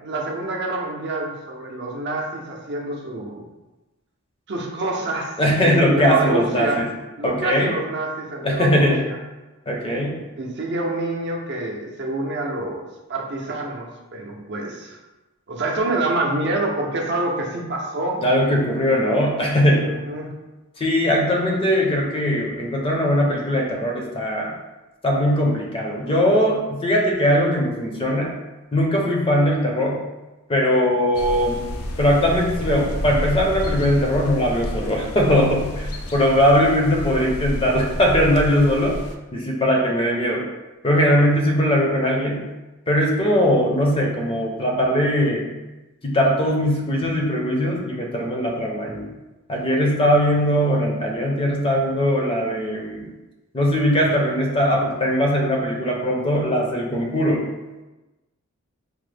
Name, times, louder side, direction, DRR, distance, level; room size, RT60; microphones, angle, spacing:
voice 1, 0.0-3.4 4.5-5.4 5.6-6.8 7.2-9.2 10.4-15.0 15.5-18.2 19.9-20.4, right 2 dB, 50° right, 0 dB, 0.6 m, -27 dB
voice 2, 5.4-6.9 7.2-7.7 8.4-9.0 9.7-10.2 18.2-20.0 20.8-24.5 25.0-28.4 28.7-30.0 30.5-31.6 32.0-39.0 39.3-40.5 40.8-42.5 42.9-45.5 46.0-49.1 49.5-53.0 53.5-57.5, equal, 25° left, -1 dB, 0.5 m, -20 dB
sound 1, 31.1-39.2, equal, 75° left, 0.4 m, -30 dB
4.8 x 2.0 x 3.3 m, 1.1 s
head